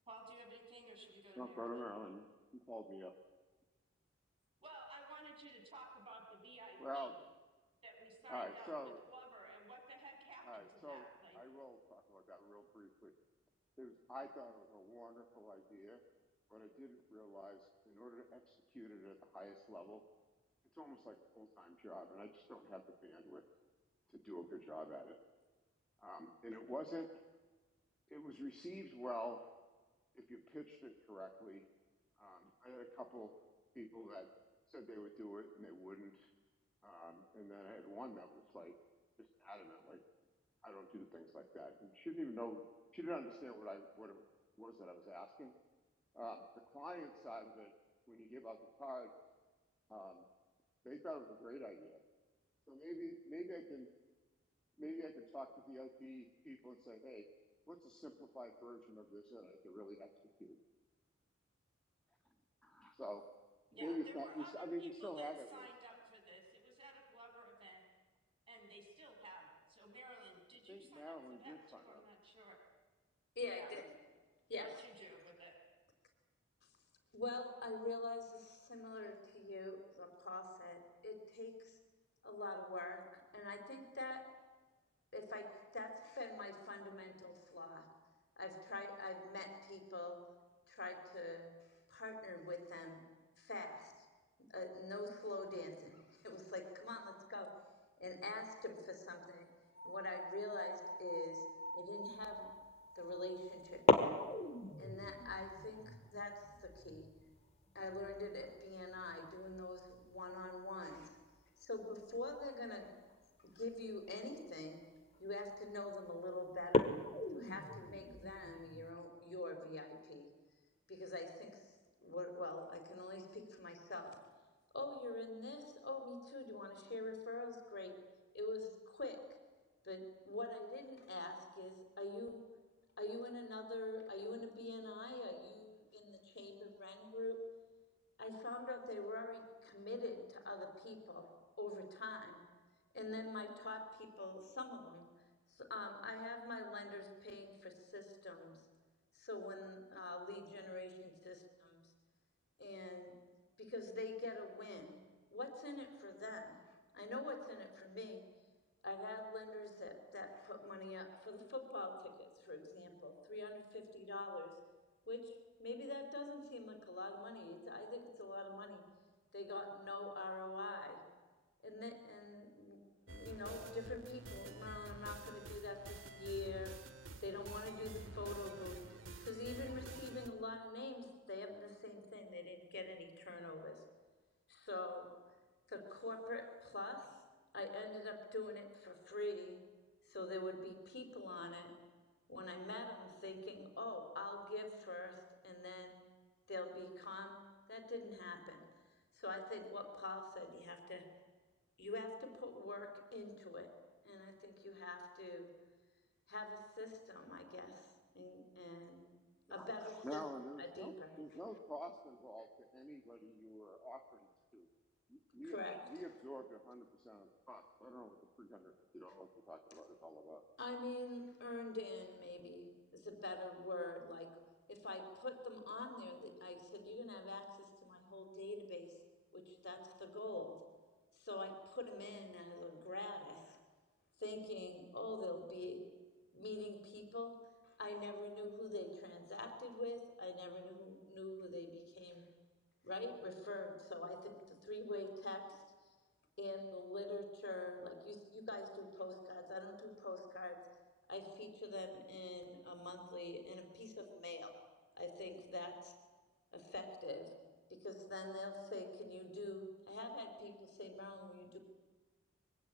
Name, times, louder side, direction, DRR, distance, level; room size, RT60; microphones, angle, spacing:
voice 1, 0.1-1.8 4.6-7.1 7.8-11.4 63.7-67.8 68.5-72.6 73.5-73.7 74.6-75.6, right 2 dB, 30° right, 1 dB, 6.7 m, -56 dB
voice 2, 1.4-2.3 2.5-3.1 6.8-7.1 8.3-9.0 10.4-11.0 11.3-13.1 13.8-16.0 16.5-20.0 20.7-23.4 24.2-25.2 26.0-27.2 28.1-29.5 30.1-31.6 32.2-33.4 33.7-34.3 34.7-36.3 36.8-38.7 39.2-40.0 40.6-42.6 42.9-44.3 44.6-45.5 46.1-46.5 46.7-47.7 48.1-49.1 49.9-50.3 50.8-52.0 52.7-53.9 54.8-57.2 57.7-60.1 60.4-60.6 62.6-63.2 63.8-65.7 70.7-72.0 209.5-209.7 209.9-214.7 215.1-215.6 215.9-220.4, equal, 5° left, 2 dB, 1.7 m, -50 dB
voice 3, 73.4-73.8 74.5-74.7 77.1-81.8 82.2-84.3 85.1-87.9 88.4-90.2 90.7-91.5 91.9-93.0 93.4-93.9 94.5-97.5 98.0-99.5 99.8-101.4 101.7-102.5 103.0-104.1 104.8-107.1 107.7-111.2 111.6-113.0 113.4-114.8 115.2-117.0 117.3-120.3 120.9-121.6 122.0-124.2 124.7-127.9 128.3-129.2 129.8-132.4 133.0-137.4 138.2-141.3 141.6-142.4 142.9-145.1 145.5-148.6 149.1-151.8 152.6-153.2 153.6-155.0 155.3-156.6 156.9-158.2 158.8-164.6 165.1-168.8 169.3-171.0 171.6-172.8 173.1-176.7 177.2-178.8 179.2-183.8 184.5-185.1 185.7-187.2 187.5-189.6 190.1-191.7 192.3-196.0 196.5-197.4 197.7-198.6 199.1-201.1 201.8-203.7 204.0-205.5 206.3-207.9 208.1-209.1 209.5-210.2 210.6-211.1 215.4-215.8 220.6-224.3 224.7-228.9 229.3-230.6 231.2-233.6 234.2-235.8 236.3-237.4 237.8-242.3 242.8-245.6 246.4-250.6 251.1-254.5 254.9-256.0 256.5-257.3 257.7-261.6, left 2 dB, 55° left, 6 dB, 4.0 m, -46 dB
sound 1, 99.7-104.8, equal, 80° left, 1.6 m, -49 dB
sound 2, 102.2-102.5 103.7-110.2 110.4-110.5 110.9-111.3 112.3-112.5 113.1-113.2 113.7-113.8 114.2-114.5 115.1-115.5 115.9-116.0 116.6-118.9, left 2 dB, 35° left, 1.9 m, -38 dB
Storm RG - Happy Energy, 173.1-180.3, right 2 dB, 90° right, 2.0 m, -51 dB
24.5 x 24.0 x 8.8 m, 1.3 s
head